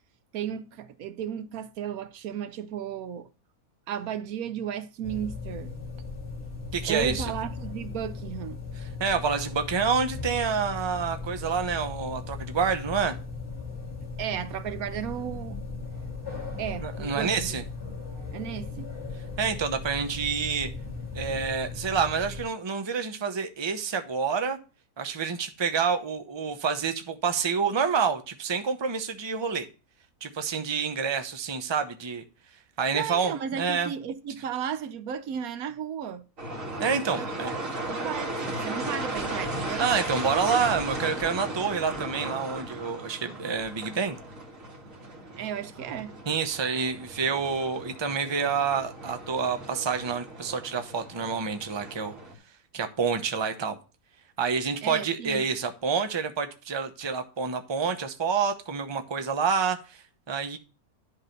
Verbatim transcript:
Tem um, ca- tem um castelo lá que chama, tipo, Abadia de Westminster. O que que é Ou o isso? Palácio de Buckingham. É, o Palácio de Buckingham é onde tem a coisa lá, né? o- A troca de guarda, não é? É, a troca de guarda no. É, Não no não é Buckingham. nesse? É nesse. É, então dá pra gente ir. É, sei lá, mas acho que não, não vira a gente fazer esse agora. Acho que vira a gente pegar o, o fazer tipo o passeio normal, tipo, sem compromisso de rolê. Tipo assim, de ingresso, assim, sabe? De. Aí nem Não, então, falam. mas é que esse, É, esse Palácio de Buckingham é na rua. é, então. No parque. Você não paga pra entrar, entendeu? Ah, então bora lá. Eu quero, eu quero na torre lá também, lá onde eu acho que é, é Big Ben. É, eu acho que é. Isso, aí ver o. E também ver a, a, to- a passagem lá onde o pessoal tira foto normalmente lá, que é o, que é a ponte lá e tal. Aí a gente É, pode. É isso, isso, a ponte, aí ele pode tirar, tirar pon- na ponte as fotos, comer alguma coisa lá. Aí.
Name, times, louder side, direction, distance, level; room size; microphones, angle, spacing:
voice 1, 0.3-3.3 3.9-5.7 6.7-8.6 14.2-15.6 16.6-17.6 18.3-18.9 32.9-36.3 37.2-37.5 37.8-39.9 45.3-46.2 54.8-55.5, right 9 dB, 75° right, 1.1 m, -34 dB
sound 1, 5.0-22.5, left 4 dB, 20° left, 3.8 m, -37 dB
voice 2, 6.7-7.3 9.0-13.2 16.8-17.6 19.4-20.7 21.1-24.6 25.0-29.7 30.2-32.2 32.8-33.9 36.8-37.5 39.8-44.2 46.3-52.1 52.7-53.8 54.4-60.6, right 6 dB, 25° right, 0.7 m, -28 dB
sound 2, 36.4-52.3, right 1 dB, 60° right, 2.3 m, -36 dB
10.5 x 3.9 x 6.6 m
omnidirectional pair, 1.6 m